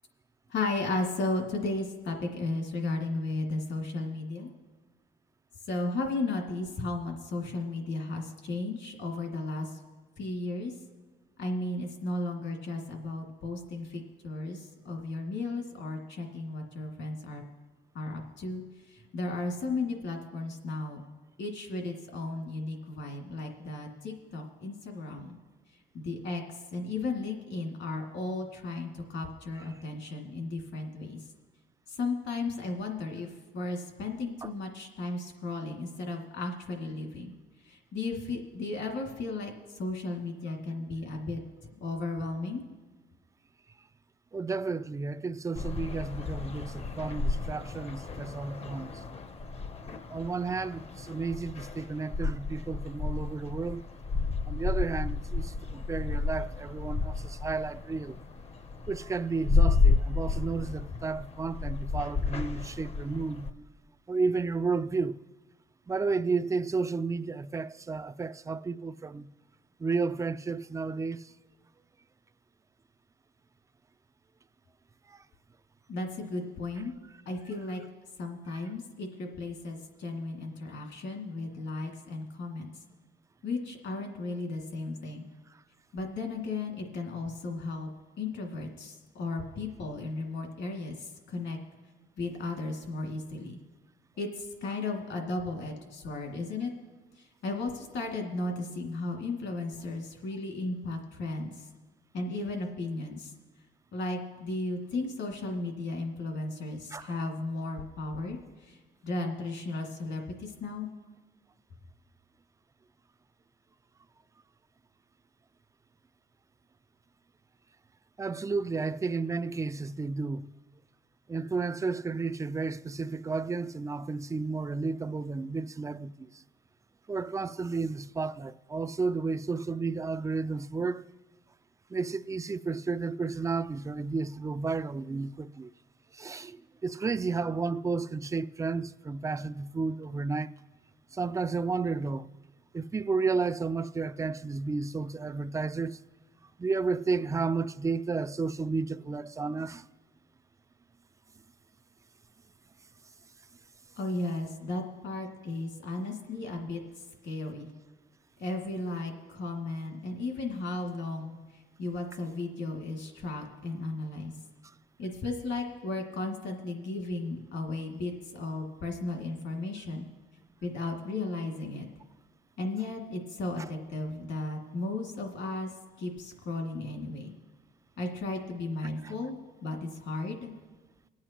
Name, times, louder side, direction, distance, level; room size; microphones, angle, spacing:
voice 1, 0.5-4.5 5.7-9.8 10.2-10.7 11.4-17.4 17.9-18.6 18.9-21.0 21.4-25.4 25.9-31.2 31.9-37.3 37.7-41.4 41.8-42.6 75.9-76.9 77.3-77.8 78.2-82.7 83.4-85.3 85.9-87.9 88.2-91.6 92.2-93.6 94.2-96.7 97.4-101.7 102.1-103.3 103.9-108.8 109.0-110.9 154.0-156.8 157.2-157.7 158.4-161.4 161.8-164.3 165.0-170.1 170.6-171.9 172.6-175.7 176.0-177.3 178.0-180.5, left 2 dB, 70° left, 2.3 m, -35 dB
voice 2, 44.3-48.9 50.1-53.8 54.5-58.1 58.9-63.6 64.1-65.2 65.9-69.3 69.8-71.2 106.9-107.1 118.2-120.5 121.3-126.1 127.1-131.0 131.9-135.7 136.2-136.6 136.8-140.5 141.2-142.3 142.7-146.0 146.6-149.8, right 4 dB, 15° right, 0.3 m, -32 dB
sound 1, 45.5-63.5, left 4 dB, 30° left, 0.7 m, -31 dB
24.5 x 8.7 x 2.9 m
cardioid pair, 90°, 20 cm